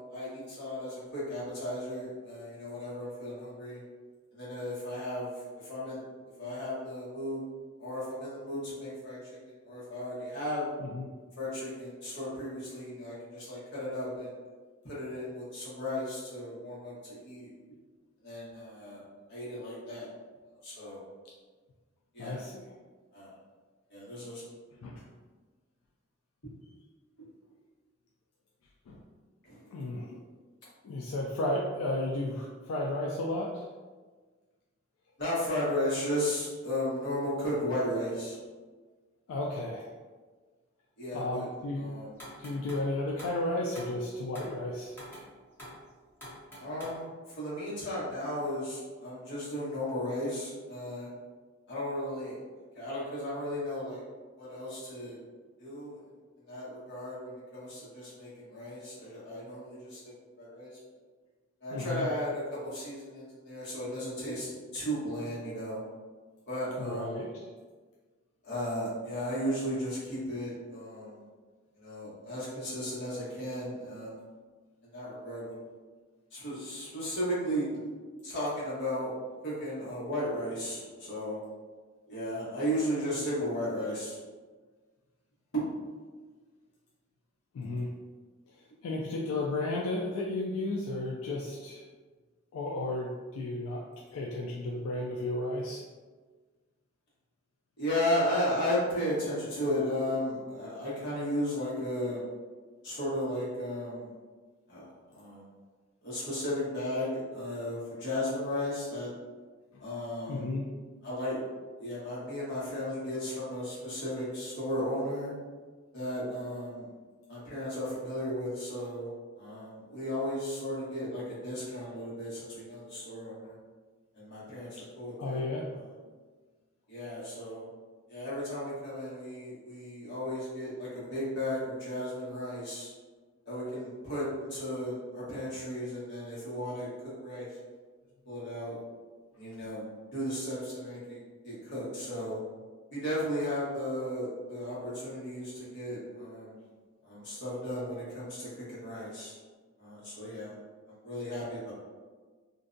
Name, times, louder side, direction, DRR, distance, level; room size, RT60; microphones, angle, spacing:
voice 1, 0.0-3.8 4.3-5.3 5.6-6.0 6.4-7.4 7.8-9.2 9.6-10.7 11.4-14.3 14.8-17.5 18.2-19.0 19.3-20.1 20.6-21.0 22.1-22.4 23.1-23.3 23.9-24.4 27.2-27.3 29.4-29.6 35.2-38.4 41.0-41.5 41.8-42.1 46.6-51.1 51.7-52.4 52.7-54.0 54.4-55.2 55.6-56.0 56.4-60.0 60.4-60.7 61.6-65.8 66.5-67.3 68.4-71.2 71.8-74.2 74.8-75.6 76.3-77.9 78.2-79.1 79.4-81.4 82.1-84.2 85.5-85.6 97.8-102.2 102.8-104.1 104.7-104.8 105.1-105.4 106.0-109.1 109.8-110.5 111.0-111.4 111.8-115.3 115.9-116.9 117.3-119.1 119.4-123.5 124.1-125.4 125.7-126.0 126.9-127.7 128.1-132.9 133.5-136.9 137.2-137.5 138.2-138.8 139.4-139.8 140.1-141.2 141.4-142.4 142.9-146.6 147.0-149.4 149.8-150.6 150.9-151.7, left 1 dB, 60° left, -8 dB, 1.1 m, -35 dB
voice 2, 22.2-22.6 24.8-25.0 28.9-29.0 29.7-30.2 30.8-33.7 39.3-39.9 41.1-41.9 42.4-44.9 61.7-62.1 66.8-67.3 87.5-87.9 88.8-91.8 92.5-93.8 94.1-95.8 110.3-110.7 125.2-125.7, left 2 dB, 90° left, -2 dB, 0.3 m, -33 dB
Drops on a drain pipe, 42.2-42.9 43.2-43.5 43.7-44.0 44.3-44.6 44.9-45.3 45.6-45.8 46.2-47.0, equal, 10° left, 0.8 m, -46 dB
2.6 x 2.1 x 2.5 m, 1.4 s
head